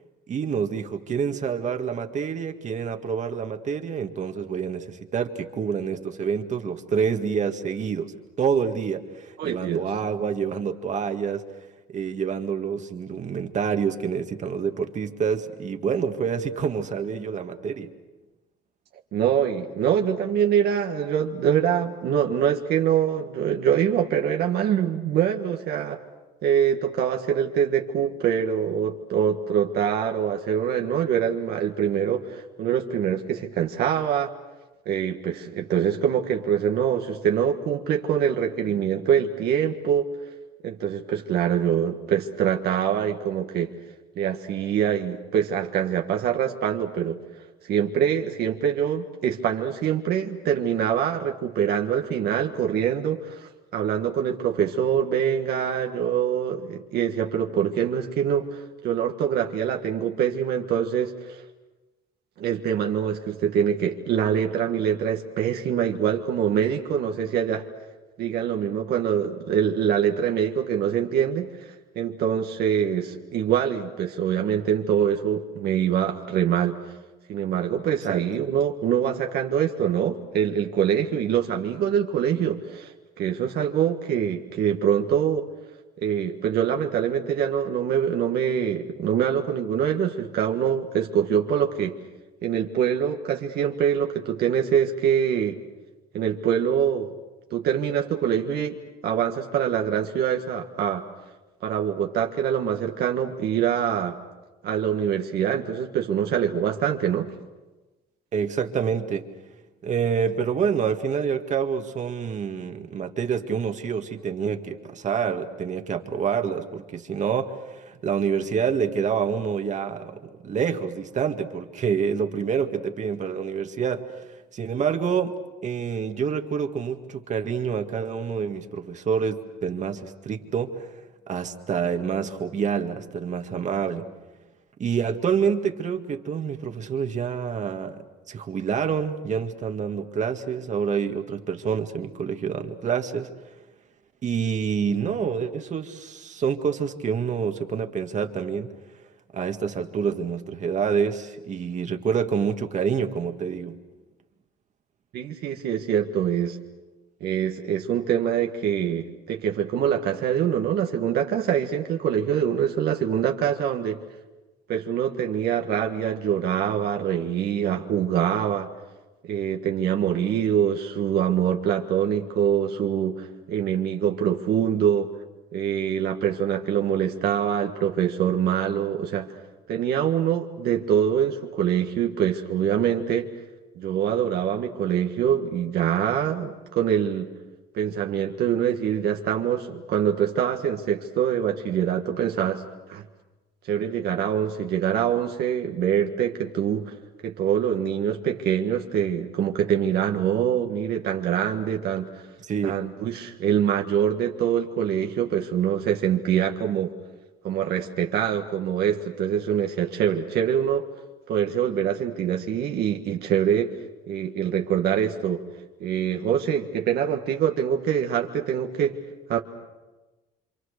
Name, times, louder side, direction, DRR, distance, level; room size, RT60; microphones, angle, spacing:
voice 1, 0.3-11.5 11.9-17.9 78.1-78.2 108.3-109.3 109.8-124.1 124.5-125.4 125.6-134.1 134.8-143.3 144.2-148.7 149.3-153.8 202.5-202.8, right 7 dB, 45° right, 5 dB, 1.9 m, -27 dB
voice 2, 9.4-9.8 19.1-26.0 26.4-34.3 34.9-40.1 40.6-43.7 44.2-47.2 47.6-61.4 62.4-67.7 68.2-71.5 72.0-76.8 77.3-82.9 83.2-85.5 86.0-92.0 92.4-95.6 96.1-97.1 97.5-98.8 99.0-101.1 101.6-104.2 104.6-107.3 155.1-156.6 157.2-164.0 164.7-168.7 169.3-175.1 175.5-179.3 179.7-183.3 183.8-187.3 187.7-192.6 192.9-193.0 193.7-196.9 197.2-202.2 202.6-206.9 207.4-210.9 211.3-213.8 214.1-215.4 215.8-219.0 219.3-219.4, right 9 dB, 70° right, 2 dB, 1.7 m, -24 dB
27.5 x 26.0 x 6.6 m, 1.1 s
cardioid pair, 110°, 17 cm